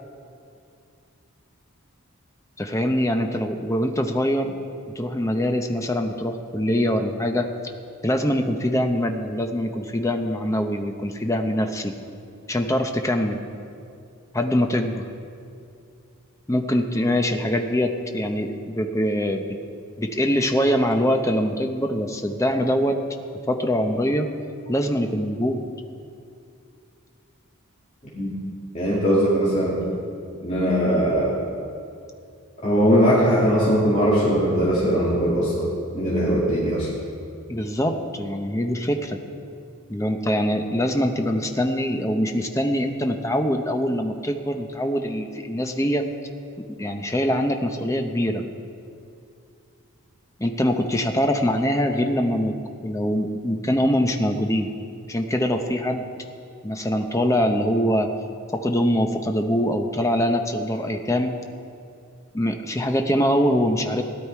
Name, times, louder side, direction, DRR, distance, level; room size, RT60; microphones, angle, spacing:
voice 1, 2.6-4.6 4.9-7.5 8.0-12.0 12.5-13.4 14.3-15.1 16.5-19.6 20.0-23.0 23.5-24.3 24.7-25.6 37.5-39.2 39.9-46.1 46.6-48.4 50.4-54.7 55.1-56.0 56.6-58.1 58.5-61.4 62.3-64.0, equal, 15° left, 5 dB, 0.7 m, -23 dB
voice 2, 28.7-29.8 30.4-31.4 32.6-36.9, equal, 30° left, -8 dB, 2.3 m, -20 dB
17.0 x 11.5 x 4.6 m, 2.4 s
head